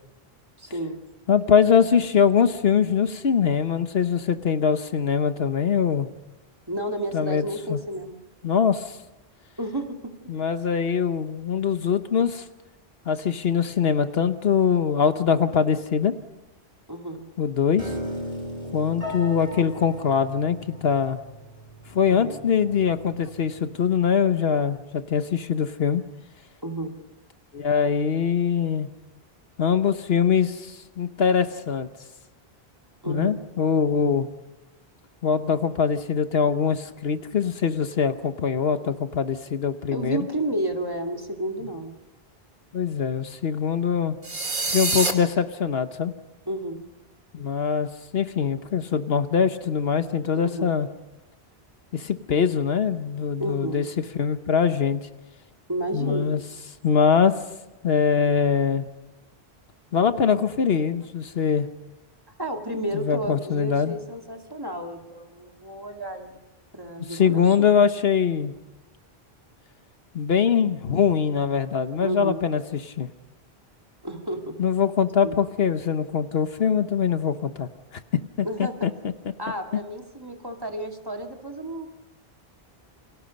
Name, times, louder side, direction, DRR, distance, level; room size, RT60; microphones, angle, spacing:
voice 1, 0.6-1.0 6.7-8.2 9.6-10.1 16.9-17.2 22.1-22.4 26.6-26.9 33.0-33.4 39.9-41.9 46.5-46.8 50.3-50.8 53.4-53.9 55.7-56.3 62.4-66.4 66.8-67.7 72.0-72.4 74.0-74.6 75.2-75.4 78.4-78.7 79.4-81.9, right 1 dB, 20° right, 3 dB, 2.4 m, -31 dB
voice 2, 1.3-6.1 7.1-7.8 8.4-9.0 10.3-12.4 13.1-16.1 17.4-17.9 18.7-21.2 21.9-26.0 27.5-28.9 29.6-31.9 33.1-34.3 35.2-40.3 42.7-44.2 44.6-46.1 47.3-50.9 51.9-53.8 54.1-55.0 55.9-56.4 56.8-57.3 57.8-58.9 59.9-61.7 62.9-64.0 67.1-68.5 70.1-73.1 74.6-78.0 78.4-78.9, left 7 dB, 70° left, 10 dB, 1.2 m, -23 dB
Piano, 17.8-24.0, equal, 35° left, 5.9 m, -38 dB
sound 1, 44.2-45.1, right 3 dB, 50° right, 2.1 m, -25 dB
28.5 x 24.5 x 5.3 m, 1.1 s
omnidirectional pair, 1.1 m